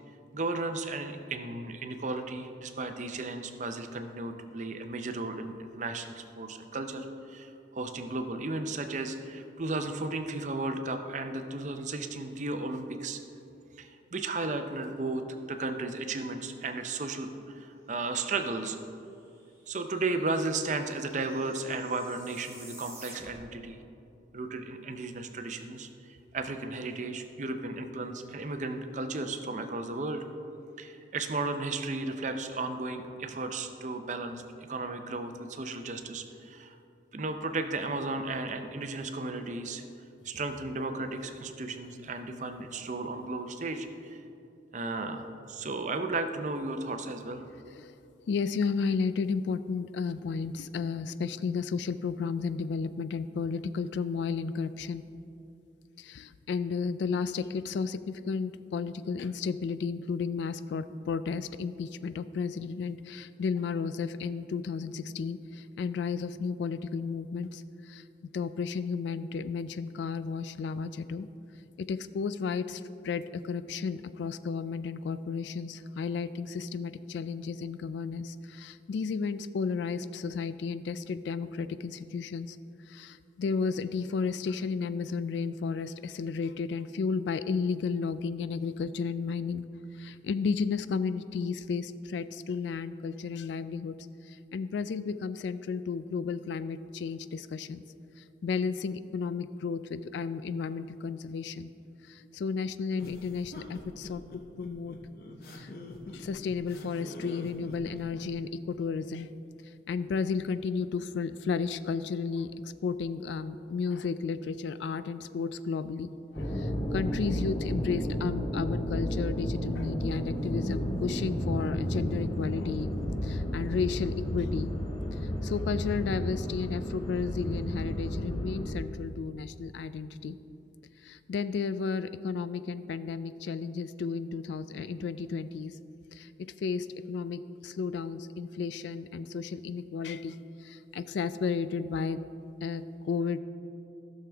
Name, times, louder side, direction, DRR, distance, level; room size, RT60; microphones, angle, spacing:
voice 1, 0.3-13.2 13.8-15.2 15.5-18.8 19.7-23.8 24.3-30.2 30.8-34.4 34.7-36.8 37.1-39.8 40.2-44.2 44.7-47.4, right 3 dB, 40° right, 7 dB, 0.6 m, -34 dB
sound 1, 19.1-19.2 19.4-23.6, right 2 dB, 15° right, 1.4 m, -51 dB
voice 2, 48.3-55.0 56.0-68.0 68.3-71.3 71.8-82.6 82.9-89.6 89.9-93.9 94.2-97.8 98.2-101.7 102.1-104.2 104.6-105.0 105.5-105.7 106.1-109.3 109.9-122.9 123.2-124.7 125.1-130.4 131.0-135.8 136.1-142.2 142.6-143.4, left 5 dB, 75° left, 14 dB, 0.3 m, -33 dB
sound 2, 103.0-108.3, left 1 dB, 50° left, 0.9 m, -45 dB
sound 3, 116.4-128.8, equal, 20° left, 0.7 m, -32 dB
15.0 x 6.5 x 3.4 m, 2.7 s
head